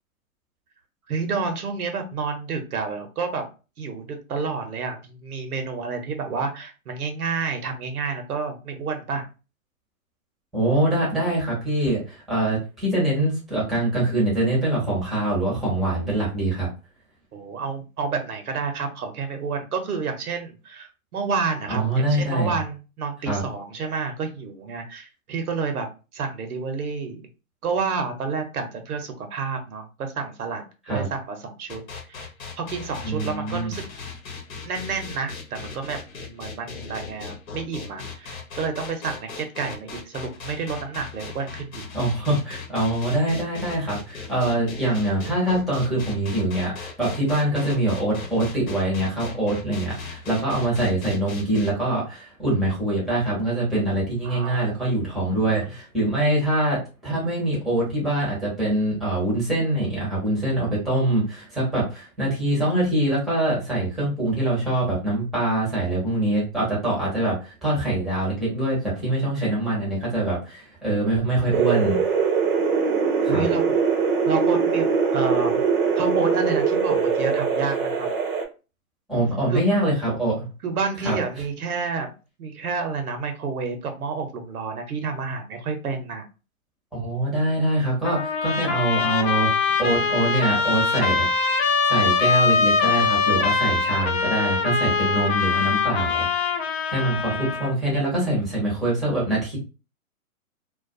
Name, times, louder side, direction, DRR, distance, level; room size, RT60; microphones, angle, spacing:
voice 1, 1.1-3.4 3.8-9.2 17.3-25.9 26.1-27.2 27.6-31.8 32.1-32.3 32.6-33.9 34.6-41.8 54.3-55.4 73.3-73.8 74.3-74.9 75.1-75.6 76.0-78.1 79.5-79.6 80.6-82.1 82.4-86.3 96.9-97.5, right 5 dB, 85° right, 6 dB, 0.8 m, -30 dB
voice 2, 10.5-16.7 21.7-22.5 23.2-23.4 30.9-31.1 33.0-33.7 41.9-72.0 73.2-73.5 79.1-80.5 81.0-81.2 86.9-89.5 89.8-96.5 96.9-99.6, right 1 dB, ahead, -6 dB, 0.7 m, -24 dB
sound 1, 31.7-51.7, left 5 dB, 70° left, 0.9 m, -38 dB
sound 2, 71.5-78.4, right 5 dB, 35° right, 0.6 m, -22 dB
Trumpet, 88.0-97.7, left 5 dB, 50° left, 0.5 m, -23 dB
2.3 x 2.1 x 2.5 m, 0.32 s
hypercardioid pair, 135°, 43 cm